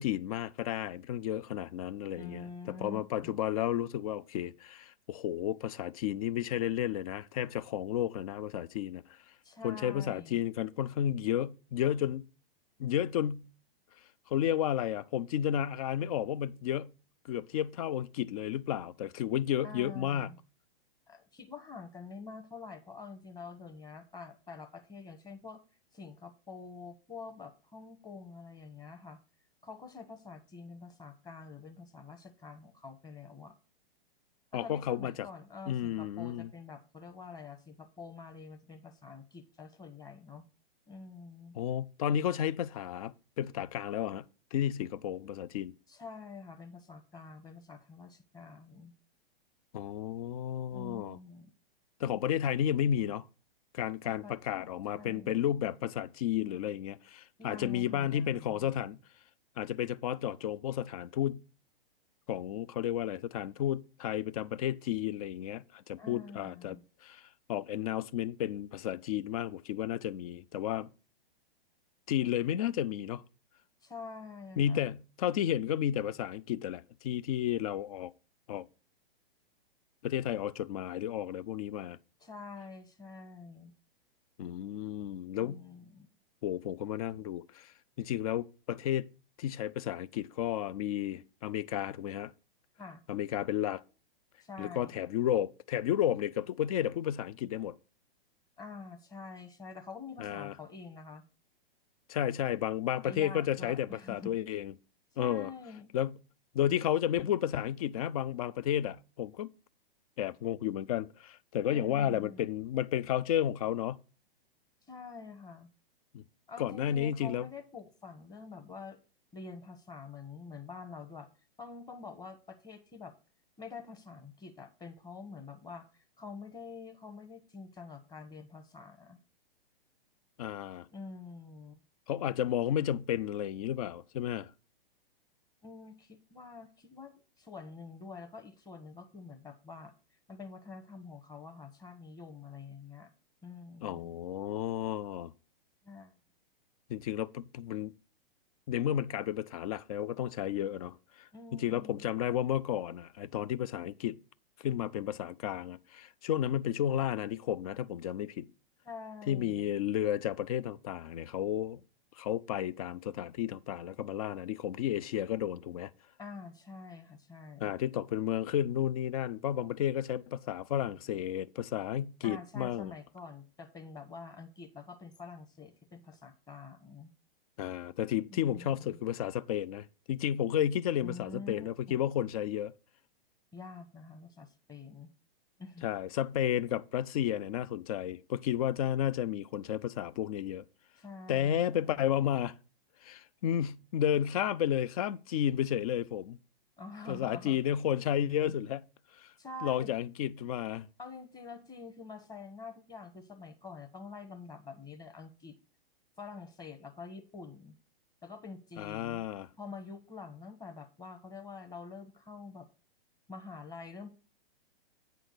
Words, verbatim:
ถี่มากก็ได้ไม่ต้องเยอะขนาดนั้นอะไรอืเงี้ยแต่พอมาปัจจุบันมแล้วรู้สึกว่าโอเคโอ้โหภาษาจีนนี่ไม่ใช่เล่นๆเลยนะแทบจะครองโลกเลยนะภาษาจีนอ่ะใชคนใช้ภาษา่จีนกันค่อนข้างเยอะเยอะจนเยอะจนเขาเรียกว่าอะไรอ่ะผมจินตนาการไม่ออกว่ามันเยอะเกือบเทียบเท่าอังกฤษเลยหรือเปล่าแต่ถือว่าเยอะอ่เยอะมากา คิดว่าห่างกันไม่มากเท่าไหร่เพราะเอาจริงๆแล้วเดี๋ยวนี้แต่แต่ละประเทศอย่างเช่นพวกสิงคโปร์พวกแบบฮ่องกงอะไรอย่างเงี้ยค่ะเขาก็ใช้ภาษาจีนเป็นภาษากลางหรือเป็นภาษาราชการของเขาไปแล้วอะถ้าเราเอาก็ที่สมัยเขามาจากก่อนเอออืสิงคโปร์จะเป็นม แบบเขาเรียกว่าอะไรอะสิงคโปร์มาเลยมันจะเป็นภาษาอังกฤษซะส่วนใหญ่เนาะอืม โอ้ตอนนี้เขาใช้ภาษาเป็นภาษากลางแล้วอะฮะที่สิงคโปร์ภาษาจีนใช่ค่ะเป็นภาษากลางเป็นภาษาทางราชการอ๋ออืมแต่ของประเทศไทยนี่ยังไม่มีเนาะการการประกาประเทศศออกมาไทยเป็นเป็นรูปแบบภาษาจีนหรืออะไรอย่างเงี้ยอาจจะยังเลยค่ะมีบ้างที่เป็นขยังเลยองสถานอาจจะเป็นเฉพาะเจาะจงพวกสถานทูตของเขาเรียกว่าอะไรสถานทูตไทยประจำประเทศจีนอะไรอย่างเงี้ยอาจจะอ่พูดอาจจะาออก announcement เป็นภาษาจีนบ้างผมคิดว่าน่าจะมีแต่ว่าจีนเลยไม่น่าจะมีเนาะ ใช่ค่ะมีแต่เท่าที่เห็นก็มีแต่ภาษาอังกฤษแต่แหละที่ที่เราออกออกประเทศไทยออกจดหมายหรือออกอะไรพวกนี้มาใช่ใช่อืมแล้อืวมโหผมก็มานั่งดูจริงๆแล้วประเทศที่ใช้ภาษาอังกฤษก็มีอเมริกาถูกไหมฮะค่ะอเมริกาเป็นหลักใช่แล้วก็แถบยุโรปแถบยุโรปเนี่ยเกับทุกประเทศอะพูดภาษาอังกฤษได้หมดอ่าใช่ใช่แต่เขาก็มีอ่ภาษาของเขาเอางนะคะใช่ใช่บางบางประเทศก็จะยากด้วย จะใช้แต่ภาษาตัวเองเออใช่แล้วโดยที่เขาจะไม่พูดภาษาอังกฤษนะบางบางประเทศอ่ะผมก็แอบงงอยู่เหมือนกันแต่ก็อือย่างว่าแหละมันเป็นมมันเป็น culture ของเขาเนาะใช่ค่ะอืมเอาจก่อนหน้านี้ริงๆเขาจริงๆแล้วไม่ได้ปลูกฝังเรื่องแบบว่าเรียนภาษาเหมือนเหมือนบ้านเราด้วยต้องต้องบอกว่าประเทศที่แบบไม่ได้ภาษาอังกฤษอ่ะเป็นเพราะเหมือนแบบว่าเขาไม่ได้เขาไม่ได้จริงจังกับการเรียนภาษาอ่อืา ม เขาอาจจะมองว่าไม่จำเป็นอะไรอย่างนี้หรือเปล่าใช่ไหมอืมคิดว่าคิดว่าส่วนหนึ่งด้วยแล้วก็อีกส่วนหนึ่งก็คือเหมือนแบบว่ามันเป็นวัฒนธรรมของเขาอะค่ะชาตินิยมอะไรอย่างเงี้ยอืมอ๋อใช่จริงๆแล้วมันในเมื่อมันกลายเป็นภาษาหลักแล้วก็ต้องใช้เยอะเนาะอืจริงๆแล้วผมจำมได้ว่าเมื่อก่อนอ่ะไอตอนที่ภาษาอังกฤษขึ้นมาเป็นภาษากลางอ่ะช่วงนั้นมันเป็นช่วงล่าอาณานิคมนะถ้าผมจำไม่ผิดใชที่มี่เรือจากประเทศต่างๆเนี่ยเขาเขาไปตามสถานที่ต่างๆแล้วก็มาล่าอาณานิคมที่เอเชียก็โดนถูกไหม อ่าใช่ค่ะใช่อ่าที่ตกเป็นเมืองขึ้นนู่นนี่นั่นเพราะบางประเทศก็ใช้ภาษาฝรั่งเศสภาษาอังกอ่าฤษใช่มั่งสมัยก่อนจะเป็นแบบว่าอังกฤษแล้วก็เป็นฝรั่งเศสที่เป็นภาษากลางอ่าแต่ที่ที่ผมชอบสุดคือภาษาสเปนนะจริงๆผมเคยคิดจะเรียนอืภาษาสเปนนะเพราะคิดมว่าคนใช้เยอะยากนะคะภาษาสเปน ใช่สเปนกับรัสเซียเนี่ยน่าสนใจเพราะคิดว่าจะน่าจะมีคนใช้ภาษาพวกเนี้ยเยอะใช่แต่ไปไปมามาอืมเดินข้ามไปเลยข้ามจีนไปเฉยเลยผมอ๋ภาษาจีอนเนี่ยคนใช้เยอะสุดแล้วใช่ ลองจากอังกฤษมาเอาจริงๆแล้วจีนคือมาแซงหน้าทุกอย่างคือสมัยก่อนเนี่ยต้องไล่ลำดับแบบนี้เลยอังกฤษฝรั่งเศสแล้วก็ญี่ปุ่นแล้วก็เป็นจีอ่นาพอมายุคหลังตั้งแต่แบบว่าเขาเรียกว่าเราเริ่มเข้าแบบมหาลัยเริ่ม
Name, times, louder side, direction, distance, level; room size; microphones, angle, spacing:
voice 1, 0.0-9.0 9.6-12.3 12.8-13.5 14.3-16.9 17.2-20.3 34.5-35.1 35.7-36.5 41.5-44.3 44.5-45.7 49.7-51.2 52.0-53.3 53.7-59.0 59.6-61.4 62.3-67.2 67.5-70.9 72.1-73.2 74.6-78.1 78.5-78.7 80.0-82.0 84.4-85.6 86.4-87.7 88.0-89.1 89.4-92.3 93.1-93.8 94.6-97.8 100.2-100.5 102.1-104.7 105.2-105.5 105.9-106.2 106.5-109.5 110.2-114.0 116.1-116.2 116.6-117.5 130.4-130.9 132.1-134.5 143.8-145.3 146.9-147.9 148.7-154.2 154.6-158.5 159.3-161.8 162.2-165.9 167.6-172.9 177.6-182.7 185.8-190.6 191.3-192.5 193.0-196.4 197.1-198.9 199.2-199.3 199.6-200.9 208.8-209.5, left 11 dB, 40° left, 0.5 m, -32 dB
voice 2, 2.1-3.3 9.4-10.4 19.6-20.4 21.1-25.6 25.9-29.2 29.6-33.5 34.5-40.5 40.9-41.5 45.9-48.9 50.7-51.5 54.0-55.4 57.4-58.7 66.0-66.8 73.8-74.9 82.2-83.7 85.4-86.1 92.8-93.0 94.4-95.0 98.6-101.2 103.0-104.3 105.2-105.9 111.7-112.4 114.9-115.7 116.5-119.0 119.3-121.3 121.6-123.1 123.6-129.2 130.9-131.8 135.6-139.9 140.3-143.1 143.4-144.1 145.8-146.1 151.3-152.0 158.8-159.7 166.2-167.7 172.2-177.1 178.3-179.0 181.0-182.0 183.5-185.1 185.6-185.9 191.0-192.0 196.8-197.6 199.4-199.9 201.0-205.5 206.2-207.7 208.2-209.2 209.6-212.7 213.3-214.1, left 4 dB, 15° left, 1.2 m, -47 dB
9.1 x 3.8 x 6.5 m
hypercardioid pair, 120°, 30 cm